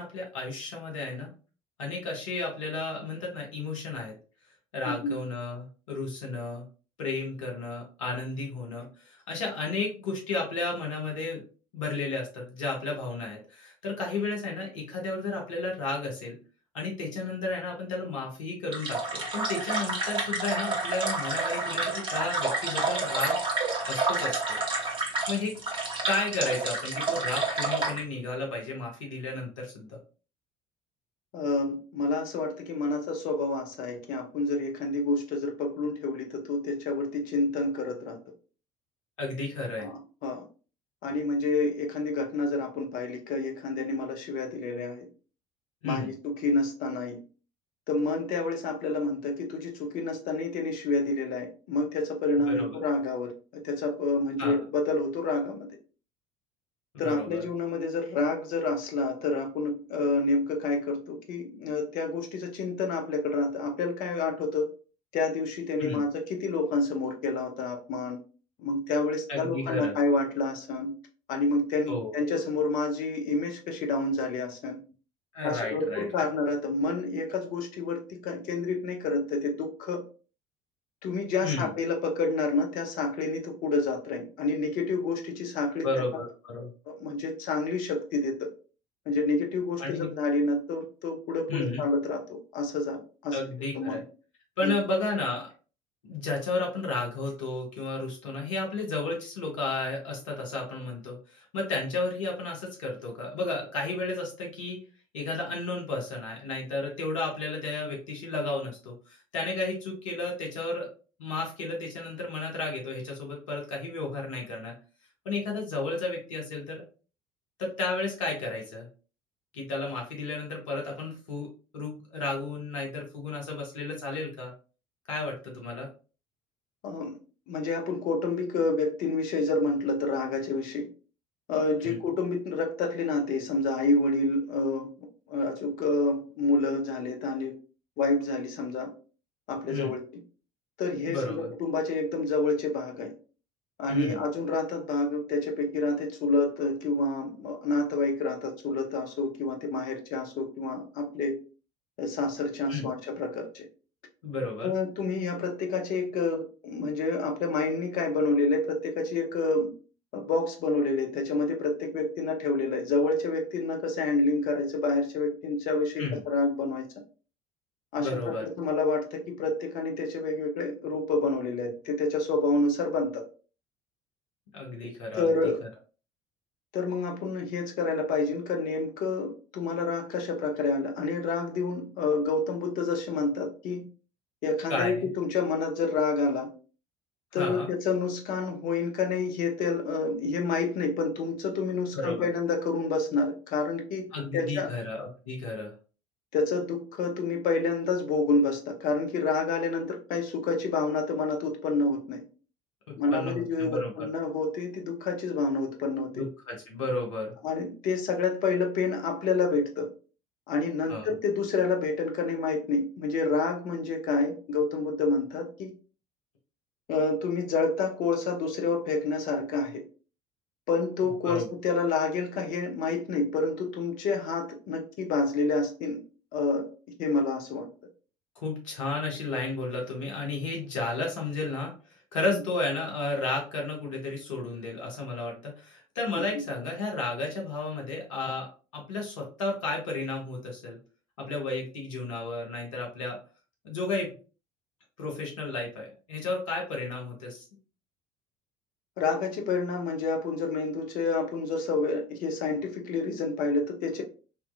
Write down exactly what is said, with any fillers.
आपल्या आयुष्यामध्ये आहे ना, अनेक असे आपल्याला म्हणतात ना इमोशन आहेत. हं, हं. रागवणं, रुसणं, प्रेम करणं, आनंदी होणं, अशा अनेक गोष्टी आपल्या मनामध्ये भरलेल्या असतात, ज्या आपल्या भावना आहेत. तर काही वेळेस आहे ना, एखाद्यावर जर आपल्याला राग असेल आणि त्याच्यानंतर आहे ना, आपण त्याला माफही करून टाकतो. पण त्याच्यानंतर सुद्धा आहे ना, आपल्या मनामध्ये कुठेतरी त्या व्यक्तीबद्दल राग असतोच असतो. मग हे काय करायचं आपण, की तो राग पूर्णपणे निघाला पाहिजे माफी दिल्यानंतर सुद्धा? अ, मला असं वाटतं, की मनाचा स्वभाव असा आहे, की आपण जर एखादी गोष्ट जर पकडून ठेवली, तर तो त्याच्यावरती चिंतन करत राहतो. अगदी खरं आहे. हां, हां. आणि म्हणजे एखादी घटना जर आपण पाहिली, का एखाद्याने मला शिव्या दिलेल्या आहेत, हं, माझी चुकी नसतानाही. तर मन त्यावेळेस आपल्याला म्हणतं, की तुझी चुकी नसतानाही त्याने शिव्या दिलेल्या आहे. मग त्याचा परिणाम बरोबर. होतो रागावर. त्याचा प म्हणजे हां, बदल होतो रागामध्ये. तर आपल्या बरोबर. जीवनामध्ये जर राग जर असला, तर आपण अ, नेमकं काय करतो, की अ, त्या गोष्टीचं चिंतन आपल्याकडे राहतं. आपल्याला काय आठवतं, त्या दिवशी त्याने हं, माझा किती लोकांसमोर केला होता अपमान. मग त्यावेळेस त्या अगदी लोकांना खरं. काय वाटलं असेल आणि मग त्यां हो. त्यांच्यासमोर माझी इमेज कशी डाउन झाली असेल. अशी राइट, भरपूर राइट, राइट. कारणं राहतात. मन एकाच गोष्टीवरती क केंद्रित नाही करत. तर ते दुःख तुम्ही ज्या हं, साखळीला पकडणार ना, त्या साखळीने तो पुढे जात राहील आणि निगेटिव्ह गोष्टीची साखळी त्याला बरोबर, बरोबर. अ, म्हणजे चांगली शक्ती देतं. म्हणजे निगेटिव्ह गोष्ट आणि जर झाली ना, तर तो पुढे-पुढे हं, चालत राहतो. असं झालं असं अगदी करतं खरं मन. आहे. पण हं, अ, बघा ना, ज्याच्यावर आपण रागवतो किंवा रुसतो ना, हे आपले जवळचेच लोकं आ असतात असं आपण म्हणतो. मग त्यांच्यावरही आपण असंच करतो का? बघा, काही वेळेस असतं की एखादा अननोन पर्सन आहे, नाहीतर तेवढं आपल्याला त्या व्यक्तीशी लगाव नसतो. त्याने काही चूक केलं, त्याच्यावर माफ केलं, त्याच्यानंतर मनात राग येतो, ह्याच्यासोबत परत काही व्यवहार नाही करणार. पण एखादा जवळचा व्यक्ती असेल तर? तर त्यावेळेस काय करायचं? की त्याला माफी दिल्यानंतर परत आपण फु रुग रागवून नाहीतर फुगून असं बसलेलं चालेल का? काय वाटतं तुम्हाला? अ, म्हणजे आपण कौटुंबिक अ, व्यक्तींविषयी जर म्हटलं तर रागाच्या विषयी. अ, जे हं, कौटुंबिक रक्तातले नाते समजा आई-वडील अ, अ, अचूक अ, मुलं झालेत आणि वाईफ झाली समजा आपल्या हं. जवळची. तर हे समजा बरोबर. कुटुंबाचे एकदम जवळचे भाग आहे. आणि हं. अजून राहतात भाग त्याच्यापैकी राहते चुलत किंवा म नातेवाईक राहतात. चुलत असो किंवा ते माहेरचे असो किंवा आपले अ, सासरचे हं. असो अशा प्रकारचे. बरोबर. तर तुम्ही या प्रत्येकाचे एक अ, म्हणजे आपल्या माइंडनी काय बनवलेलं आहे, प्रत्येकाची एक अ, बॉक्स बनवलेले आहे. त्याच्यामध्ये प्रत्येक व्यक्तींना ठेवलेलं आहे. जवळच्या व्यक्तींना कसं हँडलिंग करायचं, बाहेरच्या व्यक्तींच्या विषयी हं. कसा राग बनवायचा. अशा बरोबर. प्रकारचं मला वाटतं, की प्रत्येकाने त्याचे वेगवेगळे रूप बनवलेले आहेत. ते त्याच्या स्वभावानुसार बनतात. अगदी खरं, तर अगदी खरं. तर मग आपण हेच करायला पाहिजे का नेमकं तुम्हाला राग कशाप्रकारे आला? आणि राग देऊन अ, गौतम बुद्ध जसे म्हणतात, की एखाद्या काय? वेळी तुमच्या मनात जर राग आला, तर हां. त्याचं नुकसान होईल का नाही हे ते अ, हे माहीत नाही. पण तुमचं तुम्ही नुकसान बरोबर. पहिल्यांदा करून बसणार. कारण की अगदी त्याच्या खरं, अगदी खरं. त्याचं दुःख तुम्ही पहिल्यांदाच भोगून बसता. कारण की राग आल्यानंतर काही सुखाची भावना तर मनात उत्पन्न होत नाही. उत्पन्न मनामध्ये होत जी नाही. बरोबर. उत्पन्न होते, ती दुःखाचीच भावना उत्पन्न होते. दुःखाची. बरोबर. आणि ते सगळ्यात पहिलं पेन आपल्याला भेटतं आणि नंतर हां. ते दुसऱ्याला भेटेल का नाही माहीत नाही. म्हणजे राग म्हणजे काय? गौतम बुद्ध म्हणतात, की अ, तुम्ही जळता कोळसा दुसऱ्यावर फेकण्यासारखा आहे. पण तो बरोबर. कोळसा त्याला लागेल का हे माहीत नाही. परंतु तुमचे हात नक्की भाजलेले असतील अ, हे मला असं वाटतं. खूप छान अशी लाईन बोललात तुम्ही आणि हे ज्याला समजेल ना, खरंच हं, तो आहे ना अ, राग करणं कुठेतरी सोडून देईल असं मला वाटतं. तर हं, मला एक हं. सांगा, ह्या रागाच्या भावामध्ये आ, आपल्या स्वतःवर काय परिणाम होत असेल? आपल्या वैयक्तिक जीवनावर, नाहीतर आपल्या जो काही प्रोफेशनल लाईफ आहे, ह्याच्यावर काय परिणाम होत असेल? रागाचे परिणाम म्हणजे आपण जर मेंदूचे आपण जर सवय हे सायंटिफिकली रिझन पाहिलं तर त्याचे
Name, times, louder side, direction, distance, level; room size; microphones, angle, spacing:
voice 1, 0.0-1.3 1.8-4.1 4.7-6.6 7.0-11.4 11.7-16.4 16.7-23.4 23.9-24.6 25.3-25.5 26.0-30.0 39.2-39.9 45.8-46.1 52.5-52.8 54.4-54.6 56.9-57.4 65.8-66.0 69.3-69.9 71.9-72.4 75.3-76.1 81.4-81.7 85.8-86.7 89.8-90.1 91.5-91.8 93.3-94.0 94.6-95.5 96.0-104.8 105.1-110.9 111.2-114.7 115.2-116.8 117.6-118.9 119.5-121.5 121.7-124.5 125.1-125.9 131.8-132.0 139.7-139.9 141.1-141.5 143.9-144.2 152.7-152.8 154.2-154.7 166.0-166.2 168.0-168.4 174.5-175.3 175.6-175.7 184.7-185.1 187.3-187.7 191.9-192.3 194.1-195.7 203.1-204.1 206.1-207.3 210.9-211.1 221.2-221.5 228.4-231.7 232.1-238.5 238.7-240.8 241.2-243.2 243.6-244.1 245.0-247.4, left 3 dB, 80° left, 1.2 m, -33 dB
sound 1, 18.7-28.0, right 3 dB, 30° right, 1.3 m, -29 dB
voice 2, 31.3-38.2 39.8-40.4 41.0-45.1 45.8-47.2 47.9-55.8 57.0-64.7 65.1-68.2 68.6-70.9 71.3-74.8 75.4-80.0 81.0-85.9 86.9-88.5 89.1-93.4 93.7-94.0 94.6-94.7 126.8-127.1 127.5-130.9 131.5-134.9 135.3-137.6 138.0-138.9 139.5-140.0 140.8-143.1 143.8-151.4 152.0-153.7 154.6-159.7 160.1-166.9 167.9-173.2 175.2-175.6 176.7-183.8 184.4-186.5 187.3-194.0 194.3-194.7 196.3-202.2 203.0-206.2 207.4-209.9 210.5-215.7 216.9-219.8 220.7-226.0 226.3-226.7 227.0-227.7 232.3-232.4 236.1-236.4 249.0-254.0, left 3 dB, 55° left, 0.9 m, -28 dB
4.2 x 2.8 x 2.6 m
hypercardioid pair, 60°, 17 cm